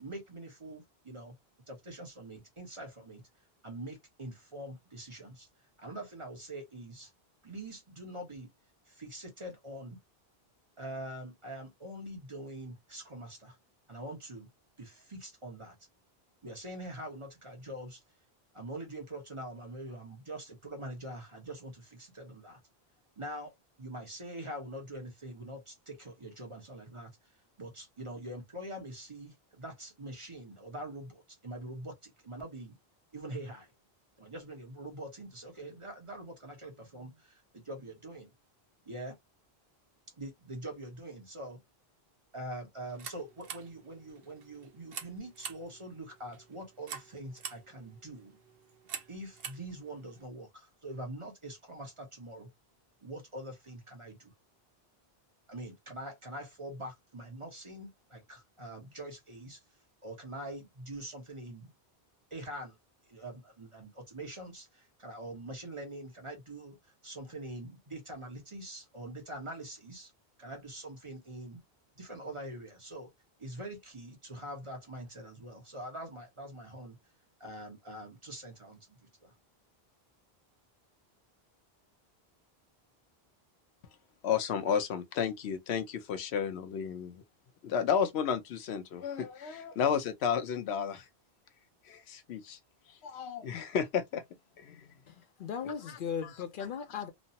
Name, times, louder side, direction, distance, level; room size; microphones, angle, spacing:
voice 1, 0.0-1.3 1.7-3.2 3.6-5.5 5.8-7.1 7.4-8.5 8.9-10.0 10.8-13.6 13.9-14.5 14.8-15.8 16.4-18.0 18.5-22.6 23.2-27.3 27.6-32.8 33.1-33.7 34.2-38.3 38.9-39.2 40.1-41.6 42.3-48.4 49.1-52.5 53.0-54.3 55.5-59.6 60.0-61.7 62.3-62.8 63.1-70.1 70.4-71.6 72.0-73.1 73.4-77.0 77.4-79.3, right 1 dB, 30° right, 0.9 m, -44 dB
sound 1, 42.9-50.3, right 7 dB, 70° right, 0.9 m, -47 dB
voice 2, 84.2-87.2 87.6-91.1 91.9-92.6 93.0-94.2 94.6-94.9, left 7 dB, 90° left, 0.9 m, -32 dB
voice 3, 95.1-97.1, left 7 dB, 60° left, 0.7 m, -37 dB
3.1 x 2.0 x 2.7 m
omnidirectional pair, 1.1 m